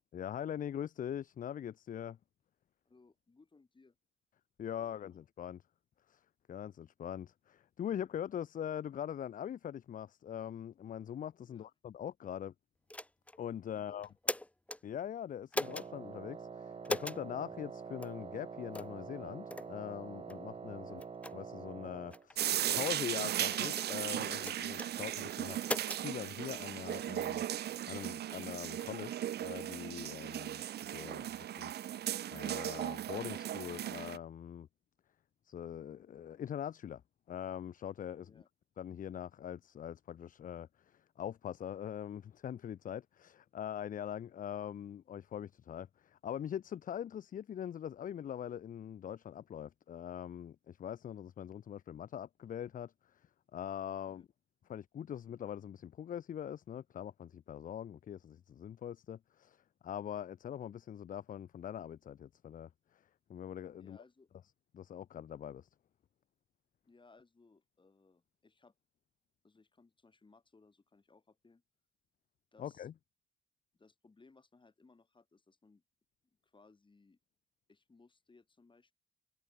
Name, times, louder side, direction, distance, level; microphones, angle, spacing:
voice 1, 0.1-2.2 4.6-5.6 6.1-12.5 13.4-14.1 14.8-21.0 21.3-25.6 26.0-31.7 32.3-34.7 35.4-37.0 37.3-38.4 38.8-54.3 54.7-64.0 64.7-65.7 72.6-72.9, left 9 dB, 45° left, 0.5 m, -42 dB
voice 2, 2.8-4.0 4.7-5.2 11.5-11.7 13.7-14.4 20.8-21.0 25.4-25.6 38.2-38.5 54.1-54.2 63.8-64.3 66.8-68.7 69.4-71.6 72.5-72.9 73.7-75.8 76.4-77.2 77.7-78.9, left 3 dB, 25° left, 4.6 m, -64 dB
sound 1, 12.9-13.4 14.0-14.8 15.5-15.9 16.8-17.2 18.0-18.2 18.7-19.0 19.5-19.7 20.3-20.4 21.0-21.3 22.1-22.5 23.3-23.9 24.4-24.9 25.6-26.0, left 1 dB, 5° left, 1.1 m, -39 dB
Wind instrument woodwind instrument, 15.6-22.3, right 5 dB, 30° right, 0.8 m, -46 dB
sound 2, 22.4-34.2, right 11 dB, 55° right, 0.5 m, -37 dB
cardioid pair, 90°, 20 cm